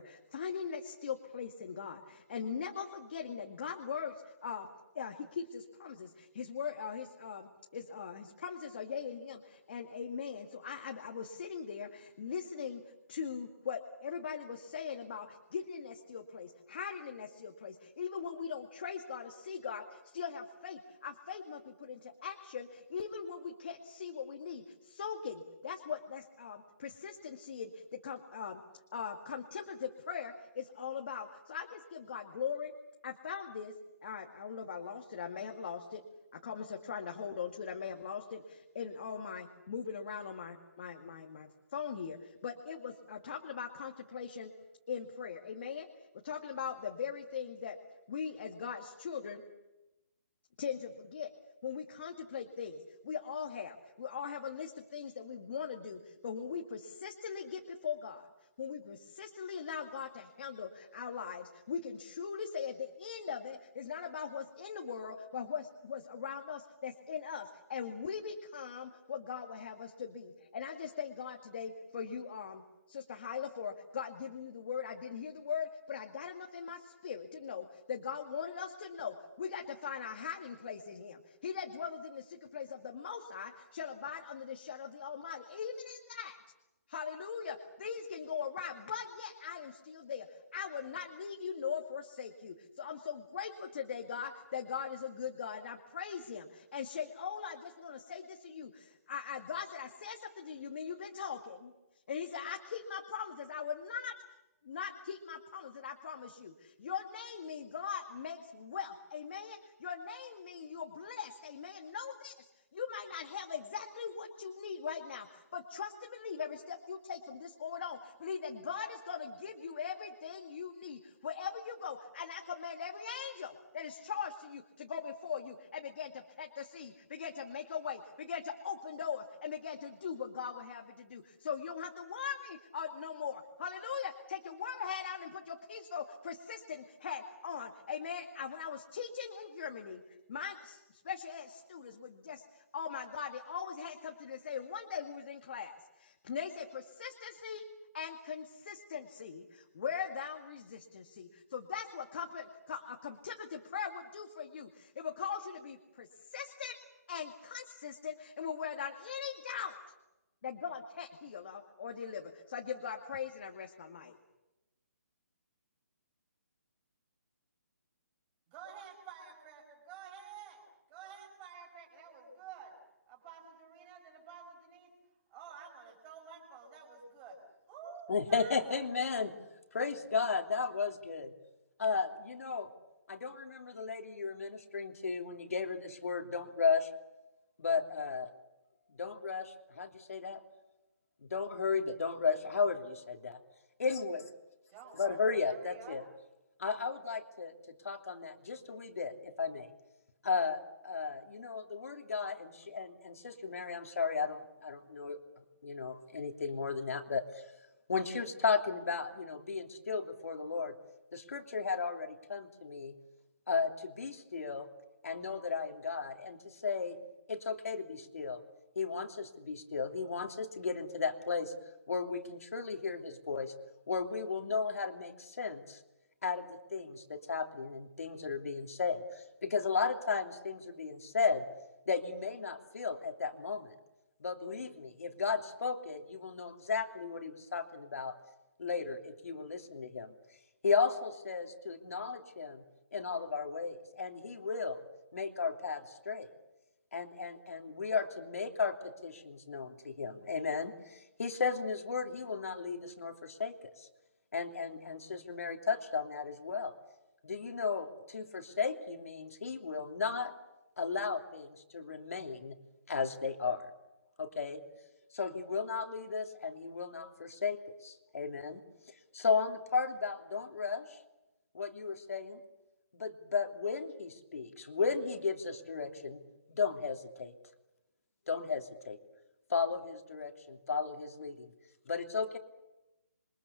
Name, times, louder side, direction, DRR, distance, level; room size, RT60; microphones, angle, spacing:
voice 1, 0.0-4.7 4.9-28.6 28.9-32.7 33.0-33.7 34.0-36.0 36.3-44.5 44.9-45.9 46.2-47.8 48.1-49.4 50.6-51.3 51.6-58.3 58.6-86.4 86.9-101.7 102.1-104.1 104.6-112.4 112.7-140.0 140.3-147.7 147.9-156.7 157.1-159.8 160.4-164.2, left 7 dB, 40° left, 2 dB, 2.2 m, -40 dB
voice 2, 168.5-170.6 170.9-172.7 173.1-174.9 175.3-177.4 177.7-178.9 194.7-196.0, right 6 dB, 15° right, 0 dB, 5.2 m, -50 dB
voice 3, 178.1-179.3 179.7-181.3 181.8-182.7 183.1-186.9 187.6-188.3 189.0-190.4 191.2-193.4 193.8-194.3 195.0-196.0 196.6-199.7 200.2-205.2 205.6-207.4 207.9-210.8 211.1-212.9 213.5-214.7 215.0-217.0 217.3-218.4 218.7-221.5 221.9-223.5 223.9-225.8 226.2-231.5 231.9-233.7 234.2-238.1 238.6-240.1 240.6-242.6 242.9-244.8 245.1-246.3 246.9-253.9 254.3-256.7 257.2-260.3 260.8-262.6 262.9-263.7 264.2-264.6 265.1-268.6 269.1-270.9 271.5-272.4 272.9-276.2 276.6-277.3 278.3-279.0 279.5-281.5 281.9-282.4, left 5 dB, 65° left, 4 dB, 3.1 m, -34 dB
28.0 x 24.0 x 7.1 m, 0.97 s
hypercardioid pair, 170°, 9 cm